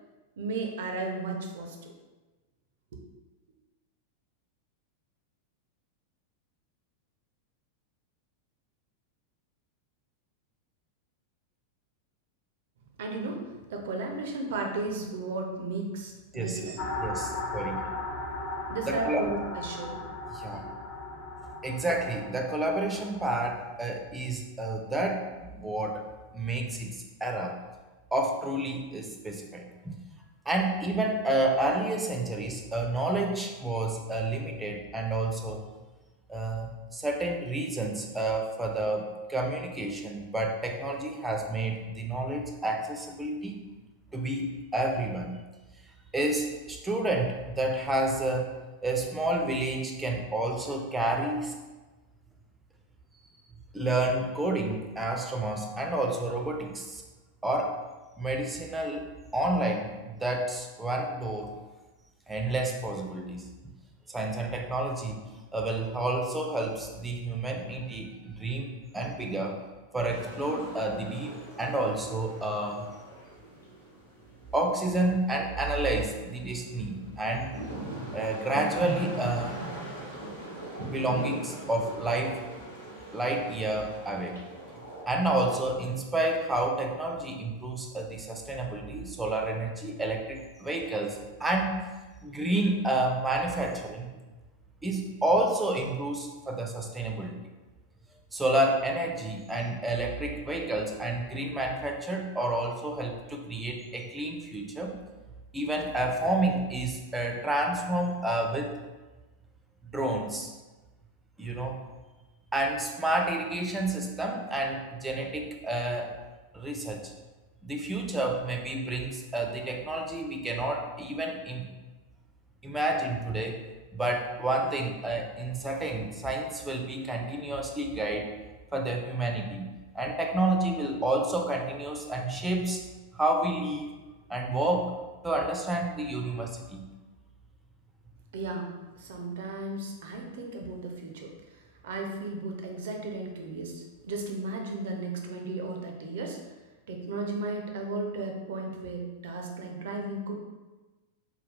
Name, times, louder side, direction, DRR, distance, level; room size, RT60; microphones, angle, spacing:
voice 1, 0.4-1.9 13.0-16.8 17.2-17.4 17.7-17.9 18.2-18.3 18.7-20.2 21.1-21.7 138.3-141.3 141.8-146.4 146.9-150.4, right 3 dB, 60° right, 3 dB, 0.5 m, -35 dB
sound 1, 16.8-23.5, left 2 dB, 40° left, 0.5 m, -37 dB
voice 2, 17.0-17.8 18.8-19.2 20.3-20.7 21.6-26.1 26.3-27.6 28.1-30.0 30.5-35.6 36.3-43.5 44.1-45.4 46.1-48.5 48.8-51.5 53.7-57.0 57.4-57.8 58.2-59.1 59.3-61.5 62.3-63.5 64.1-65.2 65.5-69.6 69.9-72.9 74.5-77.5 78.1-79.6 80.9-82.4 83.1-84.4 85.1-91.9 92.2-94.1 94.8-97.3 98.3-104.9 105.5-108.7 109.8-110.5 111.4-111.8 112.5-116.1 116.5-117.1 117.6-121.7 122.6-123.6 123.9-128.3 128.7-129.7 129.9-132.8 133.1-133.9 134.3-135.0 135.2-136.8, right 2 dB, 10° right, 2 dB, 0.5 m, -30 dB
sound 2, 70.1-85.0, right 2 dB, 80° left, 1.0 m, -40 dB
3.7 x 2.3 x 3.3 m, 1.2 s
figure-of-eight pair, 90°, 0 cm